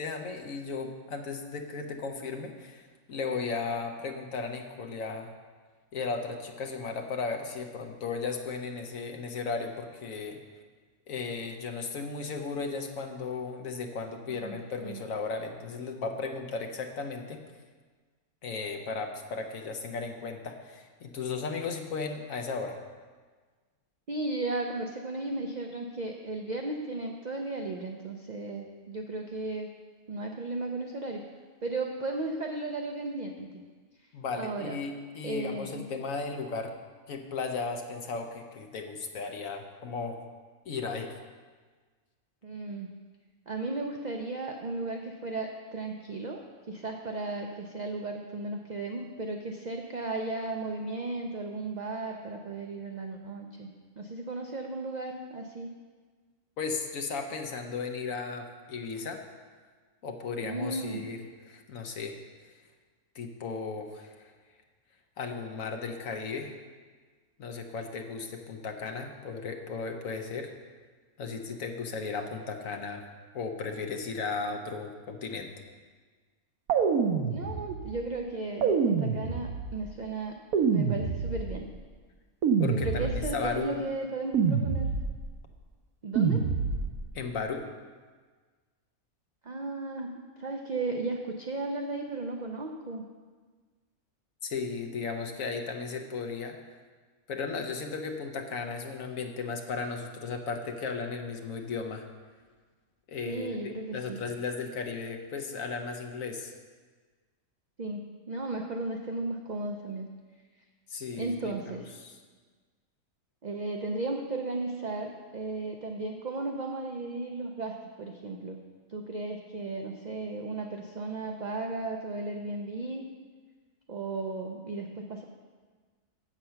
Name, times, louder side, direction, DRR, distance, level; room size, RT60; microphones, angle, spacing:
voice 1, 0.0-5.3 5.9-10.4 11.1-17.4 18.4-22.8 34.1-36.7 37.1-40.2 40.6-41.2 56.6-59.2 60.0-62.2 63.1-64.3 65.2-66.6 67.4-70.5 71.2-73.0 73.3-75.5 82.6-83.7 87.1-87.6 94.4-96.6 97.3-102.1 103.1-103.6 103.9-106.5 110.9-112.1, left 4 dB, 70° left, 4 dB, 1.3 m, -35 dB
voice 2, 14.3-15.0 24.1-29.7 30.1-31.2 31.6-33.5 34.4-34.8 35.2-35.8 42.4-42.9 43.5-53.7 54.0-55.7 60.4-61.1 77.3-80.4 80.7-81.7 82.7-84.9 86.0-86.5 89.4-93.0 103.3-104.2 107.8-110.1 111.2-111.9 113.4-118.6 118.9-123.0 123.9-125.2, right 2 dB, 55° right, 2 dB, 0.4 m, -35 dB
sound 1, 76.7-77.9 78.6-79.8 80.5-81.7 82.4-83.5 84.3-85.3 86.2-87.1, right 6 dB, 90° right, 1.2 m, -27 dB
7.7 x 7.4 x 5.7 m, 1.5 s
omnidirectional pair, 1.5 m